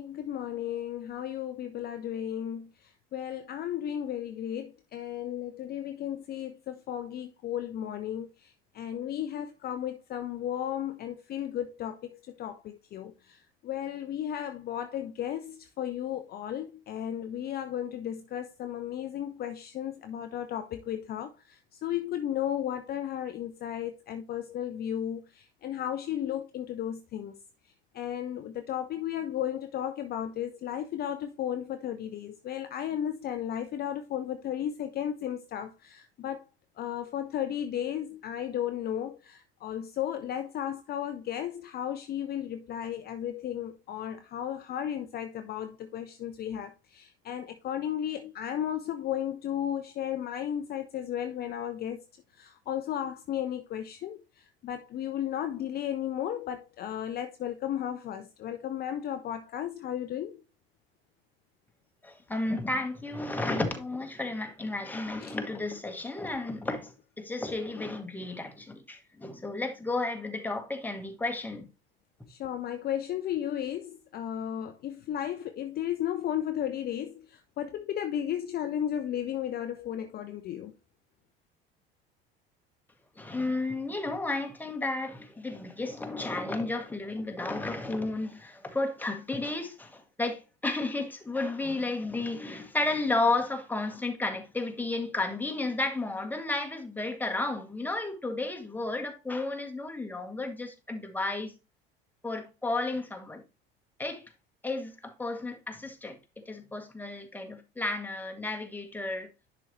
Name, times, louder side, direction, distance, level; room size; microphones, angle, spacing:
voice 1, 0.0-27.3 27.9-36.4 36.8-52.0 52.3-60.4 65.2-65.4 72.3-80.7, left 10 dB, 30° left, 0.6 m, -34 dB
voice 2, 62.0-71.6 83.2-101.5 102.2-103.4 104.0-104.2 104.6-109.3, left 2 dB, 5° left, 1.3 m, -33 dB
10.5 x 4.1 x 3.1 m
figure-of-eight pair, 65°, 30 cm